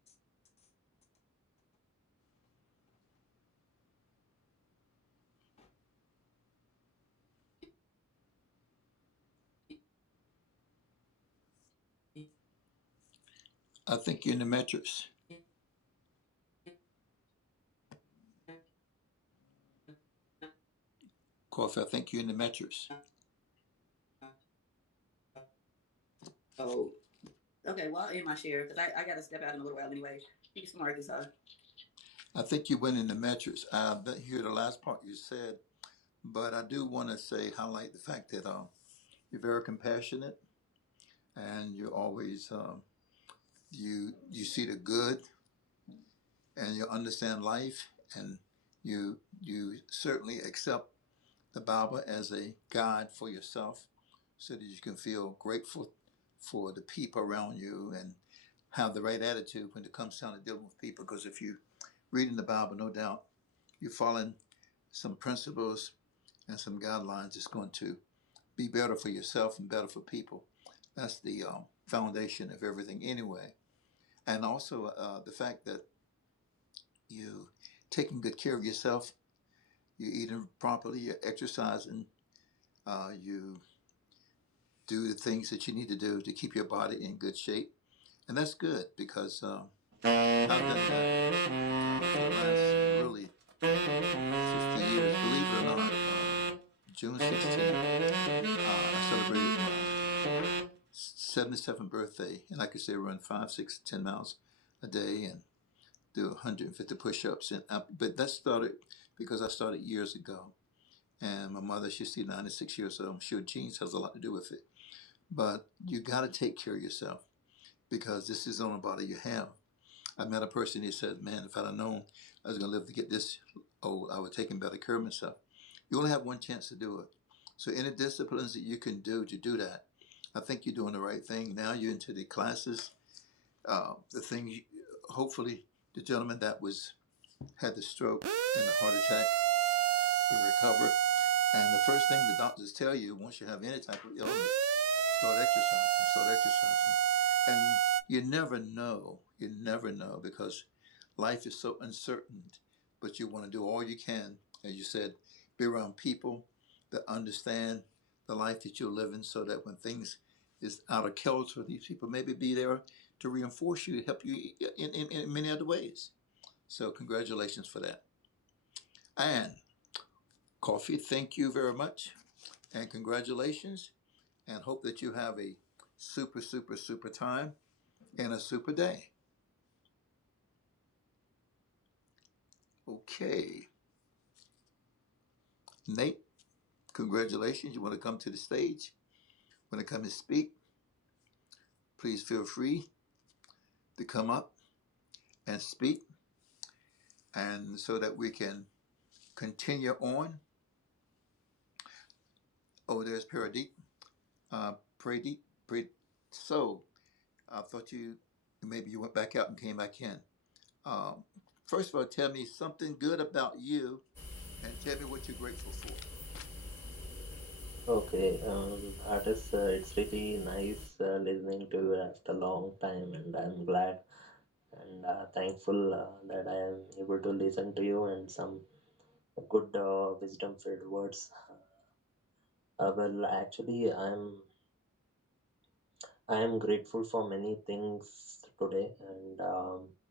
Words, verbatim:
I think you're in the matrix. Coffee, I think you're in the matrix. Oh, okay. Well, I'll end my share because I, I got to step out in a little while anyway. Peace, Marcus. Huh? I think you went in the matrix. I didn't hear the last part you said, but I do want to say, highlight the fact that uh, you're very compassionate and you're always, um, you, you see the good and you understand life, and you, you certainly accept the Bible as a guide for yourself so that you can feel grateful for the people around you and have the right attitude when it comes down to dealing with people. Because if you reading the Bible, no doubt you're following some principles and some guidelines that's going to be better for yourself and better for people. That's the um, foundation of everything anyway. And also uh, the fact that you taking good care of yourself, you're eating properly, you're exercising, uh, you do the things that you need to do to keep your body in good shape. And that's good because um, I've done that for the last really fifty years. Believe it or not, uh, June sixteenth, uh, I celebrated my seventy-seventh birthday. And like I say, run five, six, ten miles a day and do one hundred fifty push-ups. And I, but that started because I started years ago. And my mother, she's still ninety-six years old. I'm sure genes has a lot to do with it. But you got to take care of yourself because this is the only body you have. I met a person who said, man, if I'd have known I was going to live to get this old, I would take better care of myself. You only have one chance to do it. So any disciplines that you can do to do that, I think you're doing the right thing. Now you're into the classes. Uh, the thing, you, hopefully, the gentleman that was had the stroke and the heart attack will recover. And the first thing the doctors tell you once you have any type of illness, start exercising, start exercising. And you never know, you never know because life is so uncertain, but you want to do all you can, as you said, be around people that understand the life that you're living so that when things is out of kilter, these people maybe be there to reinforce you, help you in, in, in many other ways. So congratulations for that. And Coffee, thank you very much and congratulations, and hope that you have a super, super, super time and a super day. Okay. Nate, congratulations. You want to come to the stage? Want to come and speak? Please feel free to come up and speak, and so that we can continue on. Oh, there's Paradeep. Uh, Pradeep. Pradeep. So, I thought you, maybe you went back out and came back in. Um, first of all, tell me something good about you and tell me what you're grateful for. Okay, um, artist, uh, it's really nice uh, listening to you after a long time, and I'm glad and uh, thankful uh, that I am able to listen to you and some good uh, wisdom-filled words. Uh, well, actually, I'm I am grateful for many things today, and um,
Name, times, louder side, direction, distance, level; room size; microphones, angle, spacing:
voice 1, 13.9-15.1 21.5-22.9 26.2-26.3 32.0-35.6 36.2-38.7 39.3-40.3 41.4-42.8 43.7-45.3 45.9-46.0 46.6-48.4 48.8-50.8 51.5-53.8 54.4-55.9 56.4-63.2 63.8-64.4 64.9-65.9 66.5-68.0 68.6-73.5 74.3-75.8 77.1-79.1 80.0-82.1 82.9-83.6 84.9-87.6 88.1-89.7 90.5-91.1 91.8-93.3 94.3-96.4 96.9-97.8 98.6-100.0 100.3-100.6 100.9-104.3 104.8-105.4 106.1-110.5 111.2-117.2 117.6-119.5 119.9-123.4 123.8-127.1 127.6-129.8 130.1-132.9 133.6-135.6 135.9-136.9 137.4-138.2 138.5-139.3 140.3-144.6 145.1-147.0 147.2-147.8 148.1-150.6 151.2-152.5 153.0-154.4 154.6-156.4 156.9-157.8 158.3-160.2 160.6-166.1 166.7-168.0 169.2-169.5 169.9-170.0 170.6-173.9 174.5-175.6 176.0-177.5 178.1-179.1 182.9-183.7 185.8-186.1 186.9-188.9 189.7-190.5 192.0-192.9 194.0-194.4 195.5-196.0 197.3-198.6 199.4-200.4 201.9-202.1 202.9-203.7 204.5-205.4 205.7-205.9 206.3-206.8 207.5-208.2 208.6-210.2 210.8-211.2 211.7-214.0 214.6-216.0 216.3-216.5, left 6 dB, 65° left, 0.4 m, -37 dB
voice 2, 26.6-26.9 27.6-30.3 30.6-31.3, left 3 dB, 30° left, 0.7 m, -38 dB
sound 1, 90.0-93.1 93.6-96.6 97.2-100.7, right 3 dB, 50° right, 0.8 m, -30 dB
sound 2, 138.2-142.5 144.2-148.0, right 10 dB, 85° right, 0.3 m, -28 dB
sound 3, 214.1-220.9, left 1 dB, 10° left, 1.2 m, -45 dB
voice 3, 217.9-224.4 224.7-228.6 229.4-231.6 232.8-234.4 236.3-238.0 238.6-239.9, equal, 30° right, 1.1 m, -34 dB
3.9 x 2.9 x 3.5 m
head